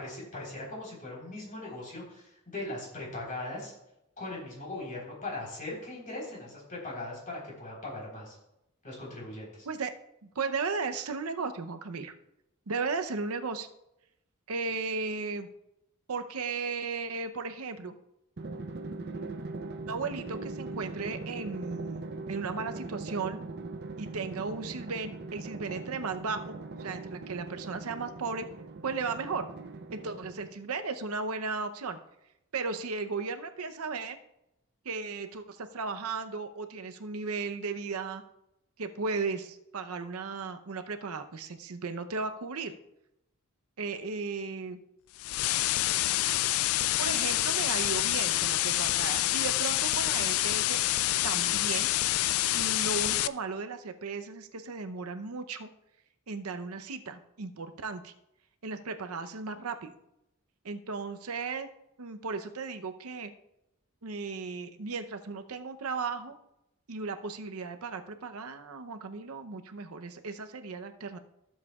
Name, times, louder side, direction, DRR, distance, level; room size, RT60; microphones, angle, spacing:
voice 1, 0.0-3.7 4.2-8.4 8.8-9.7, left 2 dB, 40° left, -4 dB, 3.8 m, -39 dB
voice 2, 10.4-12.1 12.7-13.7 14.5-15.5 16.1-17.9 19.9-23.4 24.0-28.5 28.8-29.4 29.9-32.0 32.5-34.2 34.8-38.2 38.8-42.8 43.8-44.8 47.0-50.8 51.2-51.9 52.5-55.7 56.3-58.1 58.6-59.9 60.6-61.7 62.0-63.3 64.0-66.3 66.9-71.2, right 4 dB, 90° right, 8 dB, 0.7 m, -35 dB
Drum, 18.4-30.7, right 3 dB, 50° right, 0.6 m, -41 dB
sound 1, 45.2-53.3, left 15 dB, 75° left, 0.3 m, -27 dB
14.5 x 7.5 x 2.4 m, 0.85 s
head